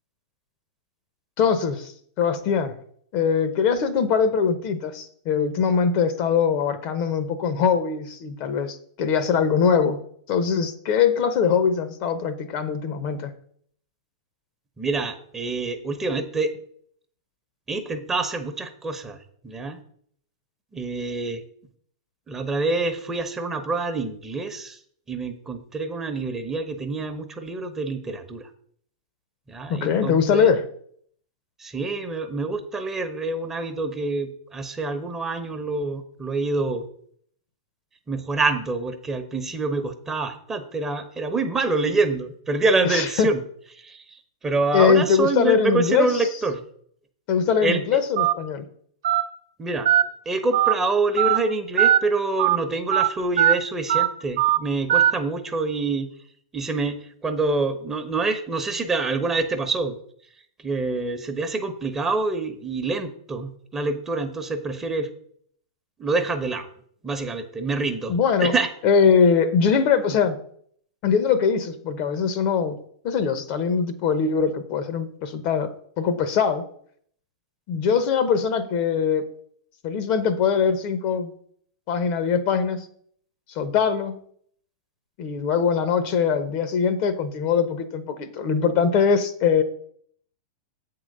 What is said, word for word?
Entonces, Sebastián, eh, quería hacerte un par de preguntitas. Eh, últimamente he estado abarcándome un poco en hobbies y tal vez quería hacer algo nuevo. Entonces, ¿qué clase de hobbies has estado practicando últimamente? Mira, eh, últimamente he intentado hacer muchas cosas, ¿ya? Eh, la otra vez fui a hacer una prueba de inglés y me encontré con una librería que tenía muchos libros de literatura, ¿ya? Ok, ¿te gusta Entonces, leer? sí, me, me gusta leer, es un hábito que hace algunos años lo, lo he ido mejorando, porque al principio me costaba bastante, era, era muy malo leyendo, perdía la atención, pero Eh, ahora ¿te soy, gusta me, leer me en considero un lector. inglés? ¿Te gusta leer en El, inglés o en español? Mira, he comprado libros en inglés, pero no tengo la fluidez suficiente. Me cuesta mucho y, y se me... Cuando... No, no es, no sé si te- alguna vez te pasó, que se te hace complicado y, y lento la lectura, entonces prefieres... Lo dejas de lado, básicamente. Me rindo. Bueno, eh, yo siempre, o sea, entiendo lo que dices, porque a veces uno, qué sé yo, se está leyendo un tipo de libro que puede ser un, resulta un poco pesado. Yo soy una persona que felizmente puede leer cinco páginas, diez páginas, soltarlo y luego en la noche, al día siguiente, continúo de poquito en poquito. Lo importante es eh,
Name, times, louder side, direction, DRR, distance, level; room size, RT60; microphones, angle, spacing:
voice 1, 1.4-2.8 3.1-10.0 10.3-13.3 29.7-30.6 42.8-43.3 44.7-46.3 47.3-48.7 68.1-68.5 68.8-70.4 71.0-72.8 73.0-75.7 76.0-76.6 77.7-79.3 79.8-81.3 81.9-82.9 83.5-84.2 85.2-89.6, left 6 dB, 50° left, 11 dB, 0.9 m, -22 dB
voice 2, 14.8-16.5 17.7-19.2 19.4-19.8 20.7-21.4 22.3-24.8 25.1-28.4 29.5-30.5 31.6-36.8 38.1-43.4 43.8-44.2 44.4-46.6 47.6-48.0 49.6-49.9 50.3-56.1 56.5-57.0 57.2-59.9 60.6-65.1 66.0-66.7 67.0-68.1 68.4-68.7, right 3 dB, 20° right, 7 dB, 1.0 m, -26 dB
Telephone, 48.2-48.3 49.0-49.2 49.8-50.0 50.5-50.7 51.2-51.4 51.8-52.0 52.4-52.6 52.9-53.1 53.4-53.5 53.9-54.1 54.4-54.6 54.9-55.1, right 12 dB, 65° right, 0.6 m, -18 dB
7.7 x 3.8 x 6.5 m, 0.62 s
hypercardioid pair, 105°, 2 cm